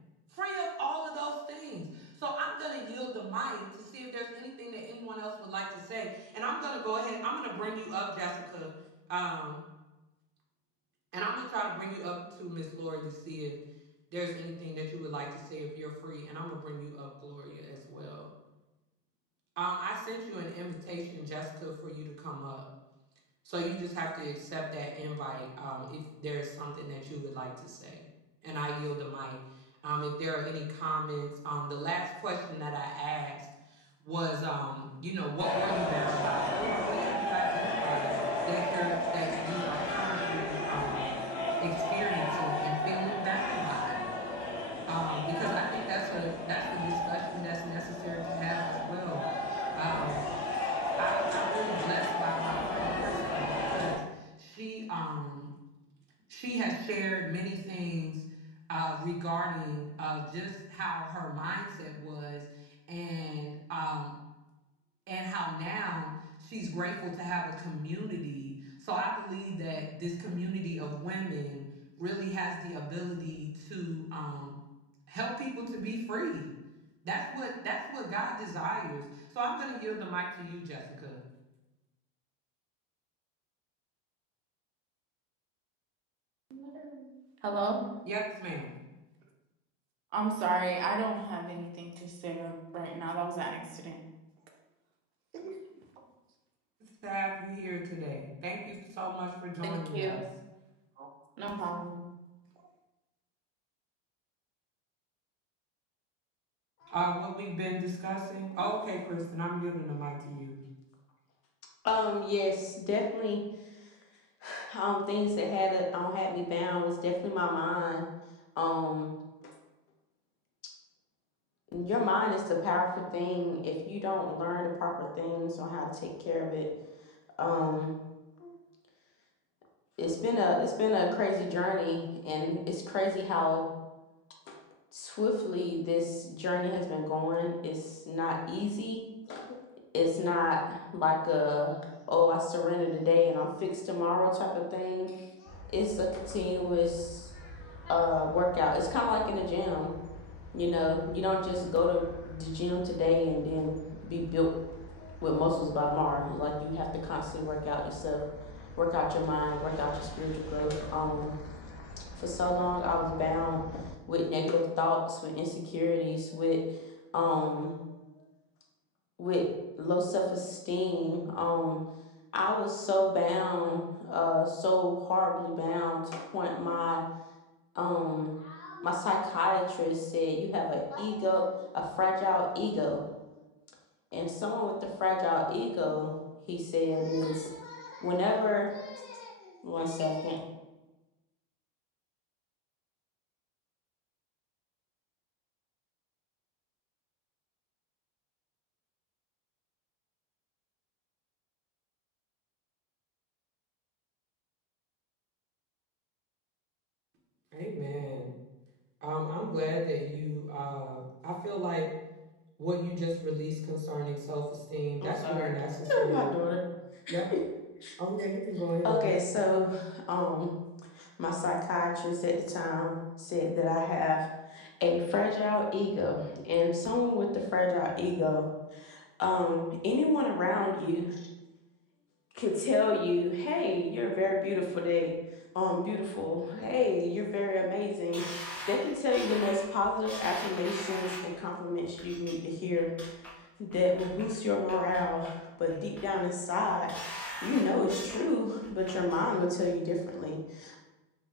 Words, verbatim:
Free of all of those things. So I'm going to yield the mic to see if there's anything that anyone else would like to say. And I'm going to go ahead. I'm going to bring you up, Jessica. Um, and I'm going to try to bring you up to Miss Gloria to see if there's anything that you would like to say if you're free. And I'm going to bring you up, Gloria, as well. Um, I sent you an invitation, Jessica, for you to come up. So you just have to accept that invite um, if there's something that you would like to say. And I yield the mic. Um, if there are any comments, um, the last question that I asked was, um, you know, what were you baptized with? That you're, that you are currently um, experiencing and feeling baptized. Um, because I think that's a that's a discussion that's necessary to have as well. Um, I, I'm really blessed by my friend because she um she has shared many things. Uh, regarding uh, just how her mindset was and um, and how now she's grateful to have a community. So I believe that this community of women really has the ability to um, help people to be free. That's what that's what God desires. So I'm going to yield the mic to you, Jessica. Hello? Yes, ma'am. I'm sorry, I don't have anything to say right now. That was an accident. It's to have you here today. Thank you so much for joining Thank you. us. No problem. Uh, what we've been discussing? Oh, okay, Kristen, I'm giving the mic to you. Um, yes, definitely. Um, things that had um had me bound was definitely my mind. Um, your mind is a powerful thing. If you don't learn the proper things on how to take care of it, um, it's been a it's been a crazy journey, and it's crazy how swiftly this journey has been going. It's not easy. It's not like a, oh, I surrender today and I'm fixed tomorrow type of thing. It's a continuous uh, workout. It's kind of like in the gym. You know, you don't just go to the gym today and then be built with muscles by tomorrow. Like, you have to constantly work out yourself, work out your mind, work out your spiritual growth. Um, for so long, I was bound with negative thoughts, with insecurities, with um. with low self-esteem. Um, I was so bound, uh, so horribly bound to the point my um, my psychiatrist said, you have an ego, a fragile ego. And someone with a fragile ego, he said, is whenever, one second. Amen. Um, I'm glad that you, uh, I feel like what you just released concerning self-esteem, that's very necessary. My daughter. Yeah. Okay, you can go ahead. Okay, so um, my psychiatrist at the time said that I have a fragile ego, and someone with a fragile ego, um, anyone around you could tell you, hey, you're a very beautiful day. Um, beautiful. Hey, you're very amazing. They can tell you the most positive affirmations and compliments you need to hear that will boost your morale. But deep down inside, you know it's true, but your mind will tell you differently.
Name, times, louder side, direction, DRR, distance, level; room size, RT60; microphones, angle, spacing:
voice 1, 0.3-8.7 9.1-9.6 11.1-13.6 14.1-18.3 19.6-22.7 23.4-28.1 28.4-38.1 38.4-41.2 41.6-44.0 44.9-50.3 51.0-55.5 56.3-58.2 58.7-64.1 65.1-71.7 72.0-74.5 75.1-76.4 77.0-81.2 88.1-88.7 97.0-100.2 106.9-110.6 207.5-208.3 209.0-211.9 212.6-216.3 217.1-217.3 218.0-219.1, right 1 dB, 35° right, -1 dB, 0.6 m, -36 dB
sound 1, 35.4-54.0, left 1 dB, 65° left, 1.3 m, -33 dB
voice 2, 86.5-87.1 87.4-87.9 90.1-94.0 95.3-95.6 99.6-100.2 101.0-101.1 101.4-102.1, right 3 dB, 85° right, 2 dB, 0.6 m, -34 dB
voice 3, 111.8-113.4 114.4-118.1 118.6-119.1 119.4-119.5 121.7-126.7 127.4-127.9 128.4-128.5 130.0-133.7 134.5-134.6 134.9-139.6 139.9-149.9 150.5-153.8 154.0-154.5 155.0-158.2 158.8-161.4 162.2-168.0 169.2-169.5 169.8-171.8 172.3-177.1 177.7-183.4 184.1-190.4 215.0-215.5 215.8-216.6 217.1-217.4 217.8-218.0 218.8-220.5 220.9-231.3 232.3-235.1 235.5-242.9 243.6-250.8, left 3 dB, 45° left, 2 dB, 0.7 m, -30 dB
cl yard ambience loco pass by, 145.5-163.9, left 1 dB, 85° left, 0.5 m, -45 dB
sound 2, 238.1-241.4 242.0-242.3 242.7-243.3 243.7-244.3 244.7-245.3 245.7-246.2 246.6-248.2 248.6-249.2 249.6-249.7, left 1 dB, 5° left, 0.4 m, -42 dB
3.1 x 2.2 x 2.5 m, 1.0 s
supercardioid pair, 110°, 31 cm